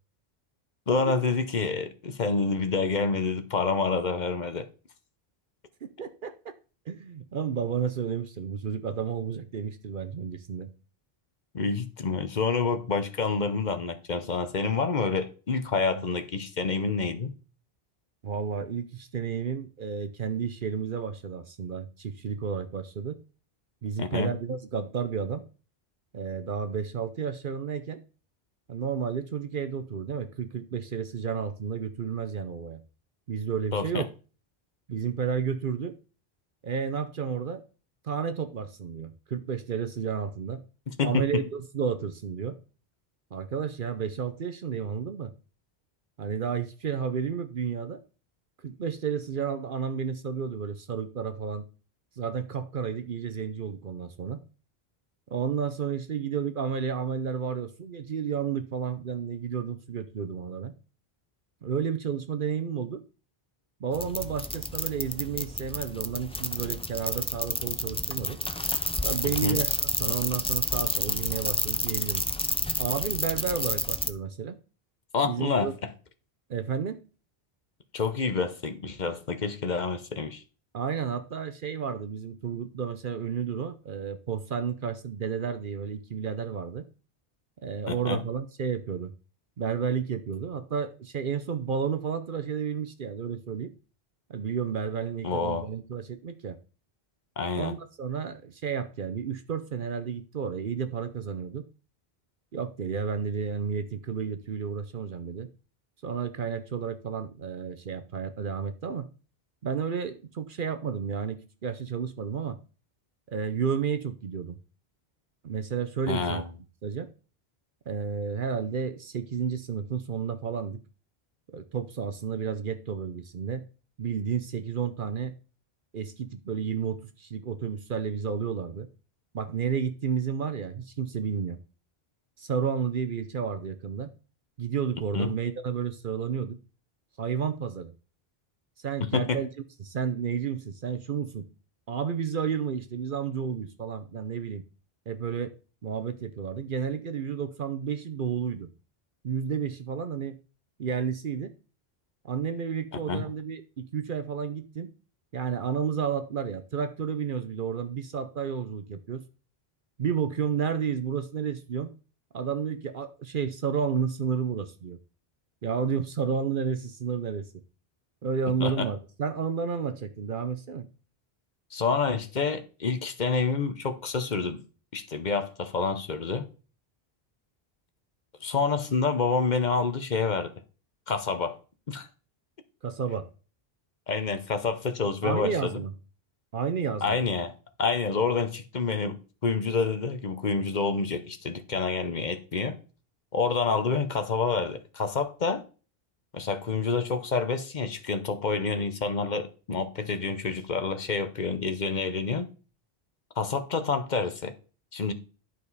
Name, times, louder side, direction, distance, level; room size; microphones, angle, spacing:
voice 1, 0.9-4.7 11.5-17.3 24.0-24.3 33.7-34.0 41.0-41.2 69.2-69.6 75.1-75.7 77.9-80.4 87.9-88.2 95.2-95.7 97.4-97.7 116.1-116.5 135.1-135.3 139.1-139.4 153.1-153.2 168.6-168.9 171.7-174.6 174.9-176.5 178.4-180.5 181.1-181.6 181.9-182.1 184.1-185.8 187.0-187.5 187.8-192.8 193.3-195.6 196.3-202.5 203.4-204.5 204.9-205.1, left 4 dB, 50° left, 1.0 m, -28 dB
voice 2, 6.0-6.3 6.9-10.7 15.9-16.1 18.2-23.2 23.8-25.4 26.1-28.0 28.7-32.8 33.3-34.1 34.9-36.0 36.6-37.6 38.0-40.6 41.0-42.6 43.3-45.3 46.2-48.0 48.6-51.7 52.2-54.4 55.3-60.7 61.6-63.0 63.8-68.4 69.0-69.7 70.0-72.3 72.8-74.6 75.2-75.7 76.5-77.0 80.7-86.9 87.6-89.1 89.6-93.7 94.3-96.6 97.6-101.7 102.5-105.5 106.0-109.1 109.6-112.6 113.3-114.6 115.4-116.4 116.8-117.1 117.9-120.8 121.5-123.6 124.0-125.3 125.9-128.9 129.3-131.6 132.4-134.1 134.6-136.6 137.2-137.9 138.8-139.5 139.8-141.5 141.9-144.6 145.1-145.5 145.8-148.7 149.2-150.4 150.8-151.5 152.2-154.9 155.3-159.2 160.0-161.9 162.3-165.0 165.6-167.5 168.2-170.9 182.8-183.3 185.2-185.9 186.5-187.2, right 7 dB, 60° right, 0.8 m, -31 dB
sound 1, 63.9-74.1, left 1 dB, 10° left, 0.3 m, -30 dB
11.0 x 5.1 x 4.1 m
omnidirectional pair, 1.0 m